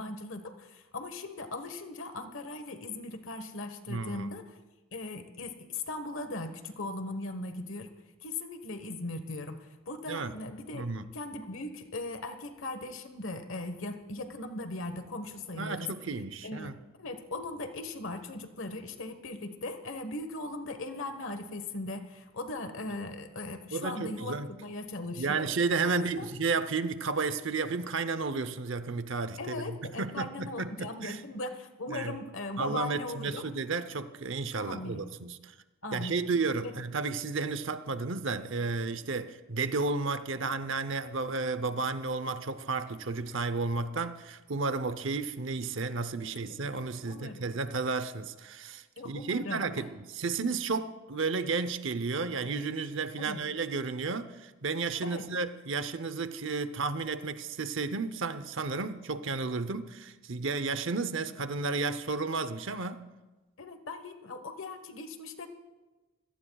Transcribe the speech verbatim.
yabancıladım. Ama şimdi alışınca Ankara ile İzmir'i Hı hı. karşılaştırdığımda e, İstanbul'a da küçük oğlumun yanına gidiyorum. Kesinlikle İzmir diyorum. Burada Değil mi? e, bir Hı de hı. kendi büyük e, erkek kardeşim de e, ya- yakınımda bir yerde komşu Ha, sayılırız. çok iyiymiş. E, Ha. Evet, onun da eşi var, çocukları işte hep birlikte. E, büyük oğlum da evlenme arifesinde. O da e, e, O şu da anda çok yuva güzel. kurmaya çalışıyor. Yani şeyde hemen bir Dolayısıyla şey yapayım, bir kaba espri yapayım. Kaynana oluyorsunuz yakın bir tarihte. evet, e, kaynana olacağım yakında. Evet. Umarım e, Allah babaanne met- mesut olurum. eder. Çok e, inşallah Amin. olursunuz. Ya şey Amin. duyuyorum. e, Tabii ki siz de henüz tatmadınız da e, işte dede olmak ya da anneanne ba- e, babaanne olmak çok farklı çocuk sahibi olmaktan. Umarım o keyif neyse, nasıl bir şeyse onu siz de Umarım. tezden tadarsınız. E, E, Şeyi Umarım. merak ettim. Sesiniz çok böyle genç geliyor. Yani yüzünüzde falan Evet. öyle görünüyor. Ben Evet. yaşınızı yaşınızı e, tahmin etmek isteseydim san- sanırım çok yanılırdım. Siz- ya- Yaşınız ne? Kadınlara yaş sorulmazmış ama Evet, ben yetmi- o gerçi geçmişte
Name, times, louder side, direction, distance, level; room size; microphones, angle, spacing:
voice 1, 0.0-4.6 4.9-7.9 8.2-10.9 11.1-15.9 16.4-25.5 25.8-26.3 29.4-33.5 34.6-35.0 35.8-36.2 36.6-36.7 46.4-46.6 47.1-47.4 49.0-49.6 53.2-53.4 55.0-55.3 63.6-65.5, left 2 dB, 70° left, 1.3 m, -39 dB
voice 2, 3.9-4.3 10.1-10.3 10.7-11.0 15.6-16.7 23.7-24.5 25.2-31.2 31.9-32.1 32.6-35.5 35.9-63.0, right 4 dB, 60° right, 0.8 m, -32 dB
27.0 x 17.5 x 2.4 m
head